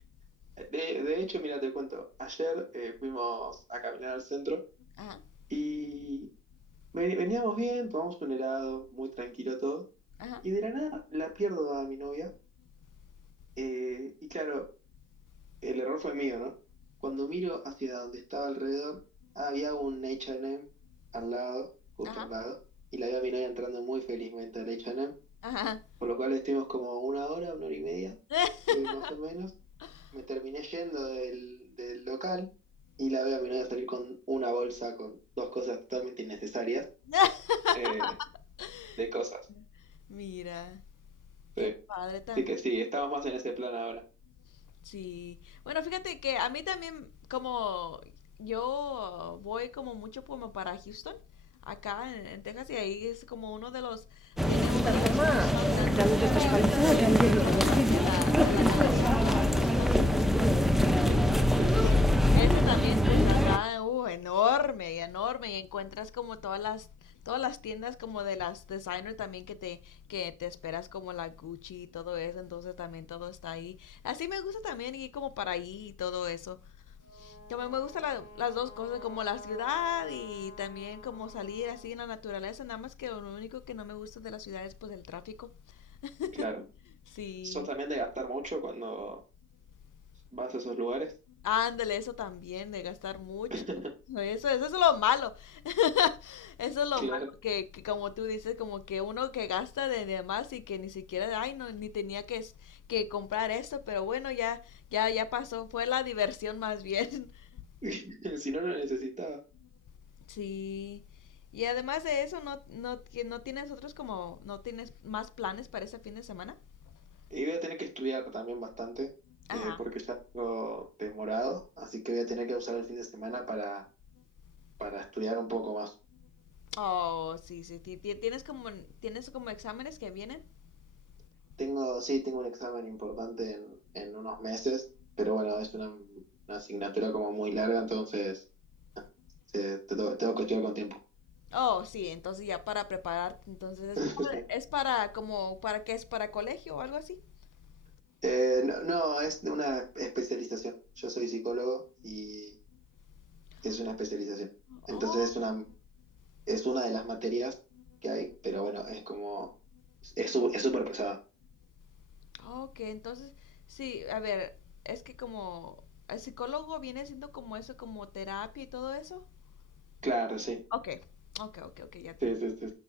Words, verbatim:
De, de hecho, mira, te cuento, ayer eh, fuimos a caminar al centro Ajá, y ve- veníamos bien, tomamos un helado, muy tranquilo todo, ajá. y de la nada la pierdo a mi novia, eh, y claro, el error fue mío, ¿no? Cuando miro hacia donde estaba alrededor, había un H and M al lado, justo al Ajá, lado, y la veo a mi novia entrando muy felizmente al H and M, ajá. por lo cual estuvimos como una hora, una hora y media, eh, más o menos. Me terminé yendo del, del local y la veo a mi novia salir con una bolsa con dos cosas totalmente innecesarias, eh, de cosas. Mira, qué Sí. padre Así que también. sí, estamos más en ese plan ahora. Sí. Bueno, fíjate que a mí también, como yo voy como mucho como para Houston, acá en, en Texas, y ahí es como uno de los... Tenemos como muchos restaurantes que hacen la, la salsa barbecue. Ese también está uh, enorme, enorme, y encuentras como todas las todas las tiendas como de las designer también que te que te esperas como la Gucci y todo eso, entonces también todo está ahí. Así me gusta también ir como para ahí y todo eso. Como me gustan la- las dos cosas, como la ciudad y también como salir así en la naturaleza, nada más que lo único que no me gusta de la ciudad es pues el tráfico. Claro. ¿Sos Sí. también de gastar mucho cuando vas a esos lugares? Ándale, eso también, de gastar mucho. Eso, eso es lo malo. Eso es lo malo Claro. que, que como tú dices, como que uno que gasta de, de más y que ni siquiera, ay, no, ni tenía que, s- que comprar esto, pero bueno, ya, ya, ya pasó. Fue la diversión más bien. Si no lo necesitaba. Sí. Y además de eso, no, no, que no tienes otros como, no tienes más planes para ese fin de semana. Y voy a tener que estudiar también bastante, eh, Ajá. porque ya tengo demorado, así que voy a tener que usar el fin de semana para, para estudiar un poco más. Oh, sí, sí. ti- ti- Tienes como, tienes como exámenes que vienen. Tengo, sí, tengo un examen importante en, en unos meses, pero bueno, es una, una asignatura como muy larga, entonces eh, te- tengo, tengo que estudiar con tiempo. Oh, sí, entonces ya para preparar, entonces es como, es para como, ¿para qué es? ¿Para colegio o algo así? Eh, no, no, es de una especialización. Yo soy psicólogo y es una especialización. Entonces es Oh, una, es una de las materias que hay, pero bueno, es como, es su- es súper pesada. ok, entonces, sí, a ver, es que como el psicólogo viene siendo como eso, como terapia y todo eso. Claro, sí. Ok, ok, ok, ok, ya te Sí, entiendo. sí, sí.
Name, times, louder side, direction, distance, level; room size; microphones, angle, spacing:
voice 1, 0.7-4.6 5.5-6.3 6.9-9.8 10.4-12.3 13.6-14.7 15.6-16.5 17.0-19.0 19.3-20.7 21.1-21.7 22.0-22.6 22.9-25.1 26.0-28.1 28.7-29.5 30.1-32.5 33.0-36.8 37.8-38.0 39.0-39.4 41.6-41.7 42.4-44.0 61.0-61.2 61.6-62.0 86.3-86.6 87.4-89.2 90.3-91.1 93.5-93.9 97.0-97.3 107.8-109.4 117.3-119.1 119.5-123.8 124.8-125.9 131.6-134.8 135.2-136.2 136.5-138.4 139.5-141.0 144.0-144.4 148.2-152.6 153.6-154.5 154.9-155.6 156.5-157.5 158.0-159.5 160.0-161.2 170.0-170.6 172.2-172.7, right 2 dB, 25° right, 2.4 m, -34 dB
voice 2, 25.4-25.8 28.3-29.1 29.8-30.1 37.1-38.1 38.6-39.0 40.1-40.8 41.6-42.5 44.8-48.0 48.4-51.2 51.6-60.2 61.8-61.9 62.3-66.9 67.3-76.6 77.2-85.5 86.0-86.5 87.1-87.7 91.4-93.5 94.1-107.3 110.3-111.0 111.5-116.5 119.5-119.8 126.7-130.4 141.5-147.2 154.7-155.3 162.4-163.3 163.7-164.5 164.9-165.8 166.1-169.2 170.7-171.0 171.3-172.1, left 9 dB, 80° left, 0.6 m, -34 dB
sound 1, 54.4-63.6, equal, ahead, 0.9 m, -24 dB
Wind instrument woodwind instrument, 77.0-82.0, left 2 dB, 40° left, 4.0 m, -49 dB
7.0 x 6.8 x 2.7 m
cardioid pair, 50°, 31 cm